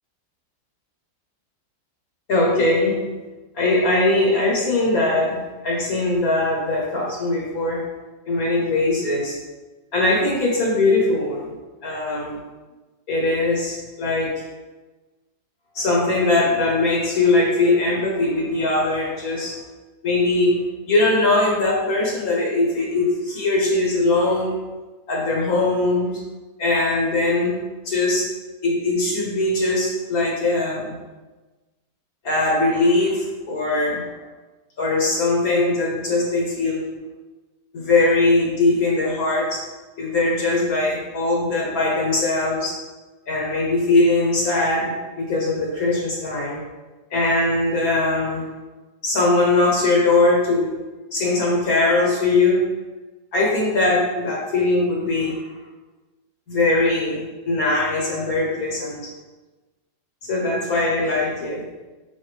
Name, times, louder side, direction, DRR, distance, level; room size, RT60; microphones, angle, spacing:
voice 1, 2.3-3.0 3.5-5.4 5.6-7.8 8.3-9.4 9.9-11.5 11.8-12.4 13.1-14.3 15.7-19.6 20.0-20.6 20.9-24.6 25.1-26.2 26.6-27.6 27.8-28.2 28.6-30.9 32.2-34.0 34.8-36.8 37.7-39.6 40.0-42.7 43.3-46.6 47.1-48.5 49.0-50.7 51.1-52.6 53.3-55.3 56.5-59.0 60.3-61.6, left 2 dB, 60° left, -2 dB, 1.4 m, -20 dB
5.7 x 5.1 x 3.3 m, 1.2 s
omnidirectional pair, 1.9 m